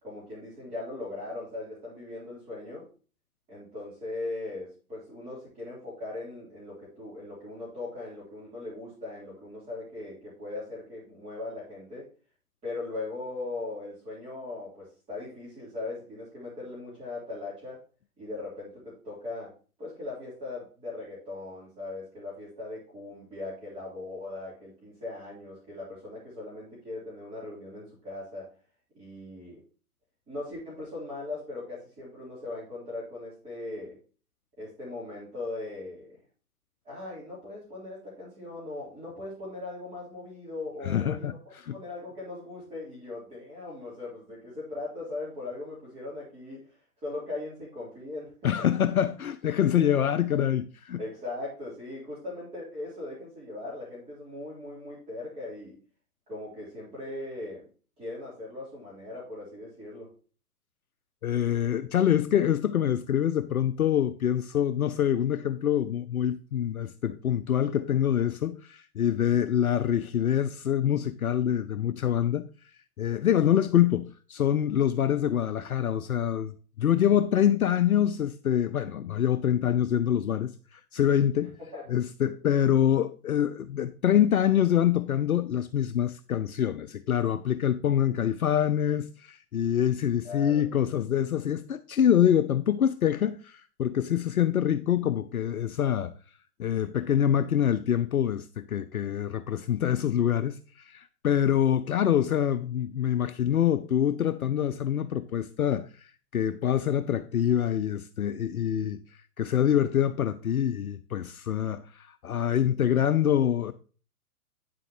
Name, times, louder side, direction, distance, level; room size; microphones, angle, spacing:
voice 1, 0.0-2.9 3.5-12.0 12.6-17.8 18.2-19.5 19.8-28.5 29.0-29.6 30.3-34.0 34.6-36.2 36.9-41.3 41.7-46.6 47.0-48.3 48.6-48.7 51.0-55.8 56.3-57.6 58.0-60.1 81.7-81.8 90.2-90.6, left 2 dB, 15° right, 3.5 m, -39 dB
voice 2, 40.8-41.3 41.6-41.8 48.4-51.0 61.2-72.5 73.0-81.5 81.9-96.1 96.6-109.0 109.4-113.7, left 10 dB, 70° left, 0.6 m, -25 dB
9.4 x 7.7 x 3.0 m
figure-of-eight pair, 125°, 45 cm